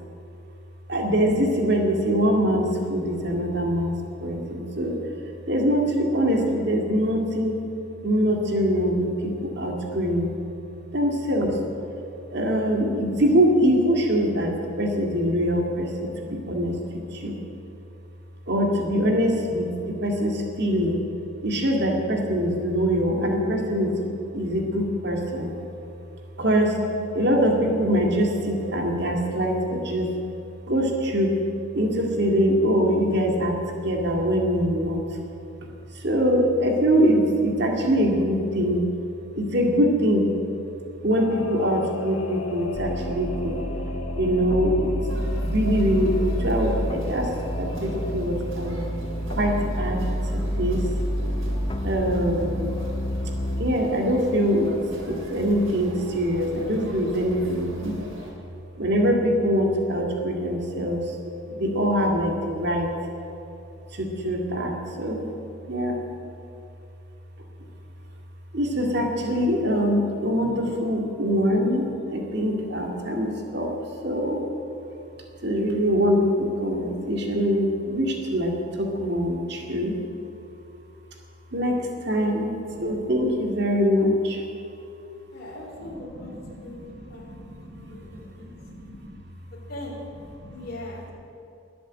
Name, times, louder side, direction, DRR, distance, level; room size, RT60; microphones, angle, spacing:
voice 1, 0.9-5.0 5.5-7.6 8.0-10.3 10.9-11.6 12.3-15.9 16.2-17.3 18.5-21.0 21.4-23.9 24.3-25.5 26.4-26.8 27.1-30.1 30.7-31.4 31.7-35.0 35.6-35.7 35.9-38.8 39.4-40.3 41.0-43.6 44.2-45.0 45.4-47.3 47.6-48.8 49.3-50.1 50.3-50.9 51.8-52.8 53.6-54.7 55.1-57.9 58.8-61.2 61.5-62.9 63.9-65.2 65.7-66.0 68.5-73.7 74.0-74.5 75.4-80.0 81.5-81.8 82.0-84.4 85.8-88.3 88.5-89.2 90.4-90.5, equal, 50° right, 1 dB, 2.3 m, -23 dB
Singing / Musical instrument, 41.1-51.1 51.5-51.6, left 3 dB, 80° left, 1.5 m, -39 dB
sound 1, 42.7-53.7, equal, 25° left, 0.8 m, -28 dB
sound 2, 45.1-58.3, right 1 dB, 70° right, 3.9 m, -41 dB
voice 2, 85.3-86.8 87.1-87.3 87.9-88.5 89.5-90.0 90.5-91.1, left 1 dB, 45° left, -3 dB, 3.8 m, -40 dB
21.0 x 7.8 x 7.5 m, 2.9 s
head